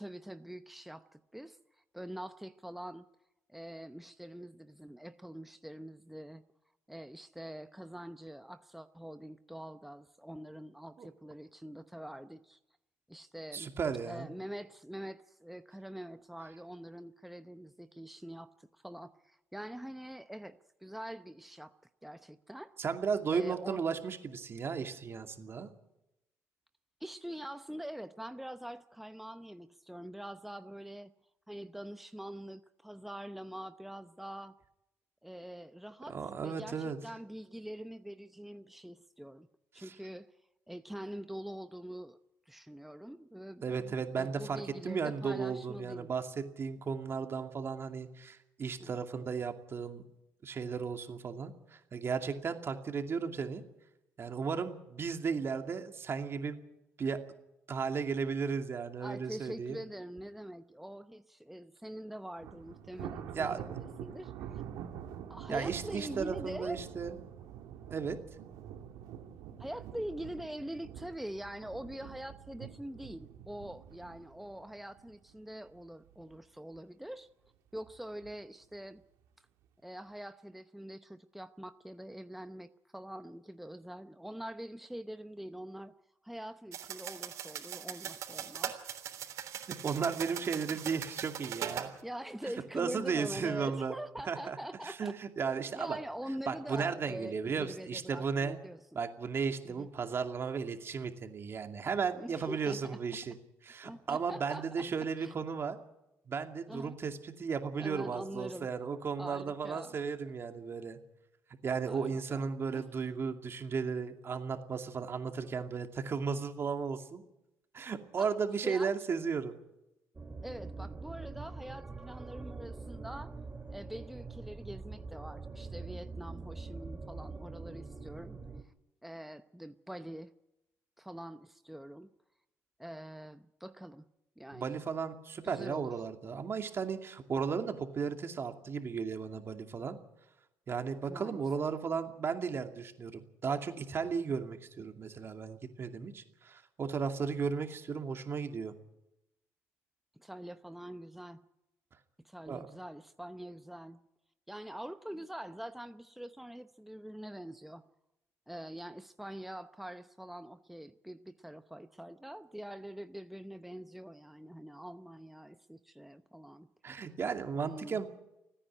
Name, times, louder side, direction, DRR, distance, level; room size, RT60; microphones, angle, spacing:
voice 1, 0.0-1.6 1.9-3.1 3.5-6.4 6.9-12.6 13.1-13.7 14.0-21.7 22.0-22.7 23.3-23.8 27.0-31.1 31.5-34.6 35.2-39.5 39.7-40.3 40.7-42.2 42.5-46.1 48.8-48.9 59.0-64.6 65.3-66.8 69.6-77.3 77.7-79.0 79.8-85.9 86.2-88.8 89.9-90.7 92.0-95.2 95.7-99.0 99.6-99.9 102.1-103.0 103.3-103.4 103.8-104.9 105.2-105.3 106.7-107.0 107.8-108.7 109.2-109.9 111.9-112.5 112.7-112.9 118.2-118.3 118.6-118.9 120.4-123.3 123.7-128.4 129.0-130.3 131.0-132.1 132.8-134.0 134.4-134.8 135.4-135.9 141.1-141.4 150.2-151.4 152.2-154.0 154.5-157.8 158.5-166.7 167.6-168.0, right 1 dB, 5° right, 10 dB, 0.8 m, -44 dB
voice 2, 13.5-14.3 22.8-25.7 36.1-37.0 39.8-39.9 43.6-46.2 46.6-50.0 50.4-53.6 54.2-56.6 57.0-57.2 57.7-59.8 63.3-63.6 65.5-67.2 67.9-68.2 89.7-91.9 92.7-93.9 94.3-94.6 94.8-96.0 96.5-98.6 98.9-103.4 103.6-105.8 106.3-111.0 111.6-117.2 117.7-119.6 134.5-140.0 140.7-148.7 152.5-152.7 166.8-168.1, right 5 dB, 50° right, 6 dB, 2.5 m, -35 dB
Thunder, 62.4-75.7 76.1-76.4 76.8-76.9 77.7-78.3, right 9 dB, 90° right, 2.0 m, -46 dB
sound 1, 86.7-91.9, right 9 dB, 75° right, 3.4 m, -40 dB
sound 2, 120.1-128.6, right 3 dB, 30° right, 2.2 m, -44 dB
29.5 x 10.0 x 10.0 m, 0.91 s
supercardioid pair, 75°, 5 cm